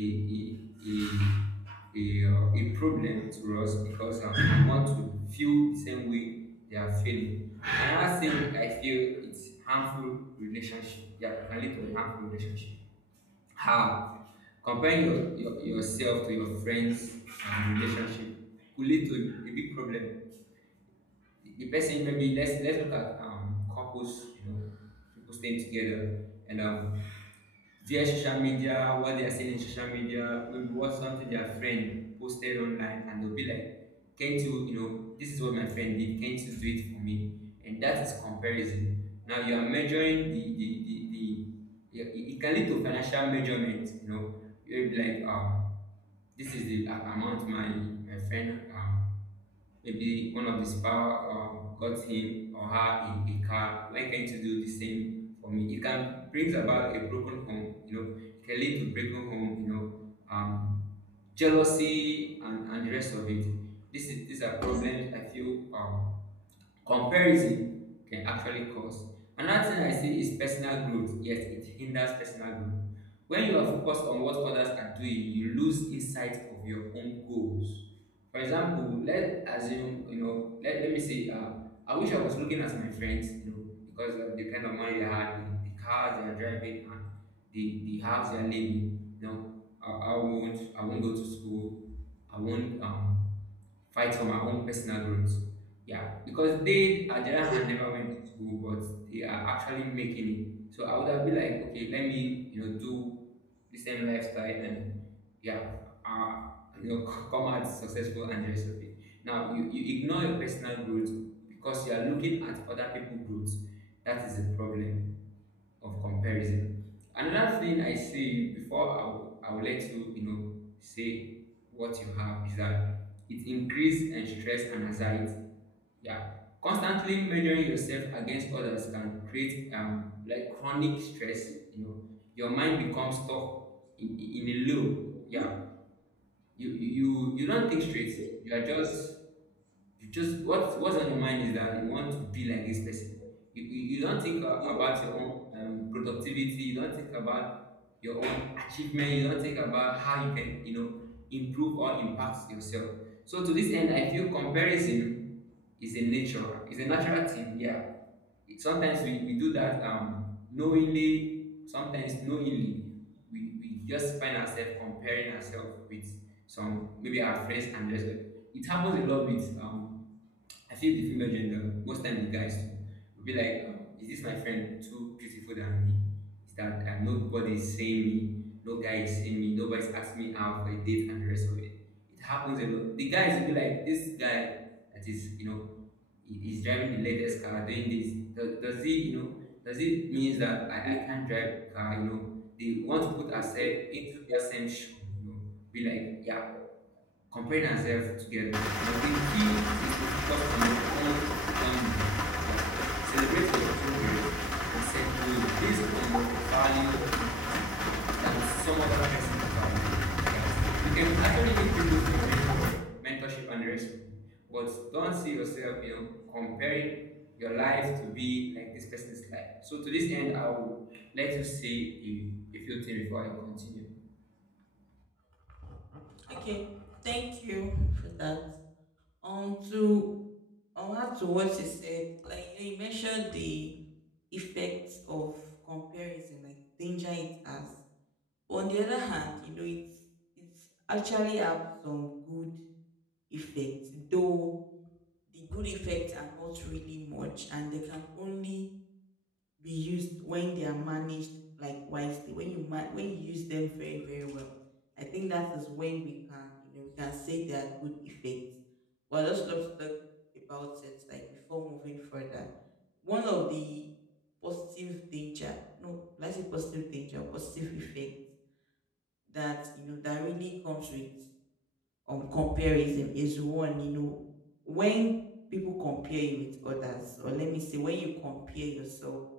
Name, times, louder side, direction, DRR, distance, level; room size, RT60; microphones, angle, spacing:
voice 1, 0.0-6.4 6.7-12.7 13.5-18.3 18.7-20.2 21.4-24.7 25.2-26.2 26.5-27.3 27.8-33.7 34.2-37.3 37.6-39.0 39.2-41.5 41.9-44.3 44.7-45.7 46.4-49.1 49.8-59.9 60.3-60.8 61.4-63.6 63.9-66.1 66.9-67.7 68.1-69.1 69.4-72.8 73.3-77.8 78.3-81.6 81.9-87.0 87.5-88.9 89.2-89.5 89.8-91.7 92.3-93.3 93.9-95.5 95.9-103.2 103.7-104.9 105.4-105.8 106.0-113.6 114.0-115.1 115.8-116.7 117.1-120.5 120.8-121.4 121.7-122.9 123.3-125.4 126.0-126.3 126.6-132.0 132.4-133.6 134.0-135.5 136.5-139.1 140.0-143.2 143.5-147.6 148.0-151.0 151.3-153.0 153.3-155.2 155.8-158.0 158.6-161.4 161.7-163.0 163.3-166.1 166.5-169.9 170.5-172.8 173.1-176.1 176.5-178.4 178.6-181.7 182.1-184.6 184.9-185.7 186.3-189.3 189.6-194.0 194.3-195.4 195.7-196.5 197.3-202.2 202.4-202.7 203.0-204.4 204.7-207.4 207.8-210.0 210.3-212.8 213.0-214.1 214.5-217.1 217.4-223.8, right 1 dB, 55° right, -1 dB, 2.9 m, -32 dB
voice 2, 193.3-193.7 194.3-194.5 196.5-196.7 207.0-207.1 212.1-212.3 213.4-213.5 225.6-228.4 229.2-230.0 230.7-233.7 234.3-234.7 235.0-237.7 238.5-239.8 240.4-240.5 240.9-242.5 243.3-244.5 245.3-248.7 249.6-251.3 251.6-254.5 255.0-258.4 259.1-259.9 260.5-262.4 263.0-263.8 264.4-268.1 269.3-271.0 272.1-274.1 274.7-275.1 275.5-279.2, equal, 85° right, -1 dB, 2.7 m, -35 dB
sound 1, 198.5-212.7, equal, 5° right, 2.4 m, -31 dB
14.0 x 9.0 x 3.5 m, 0.86 s
head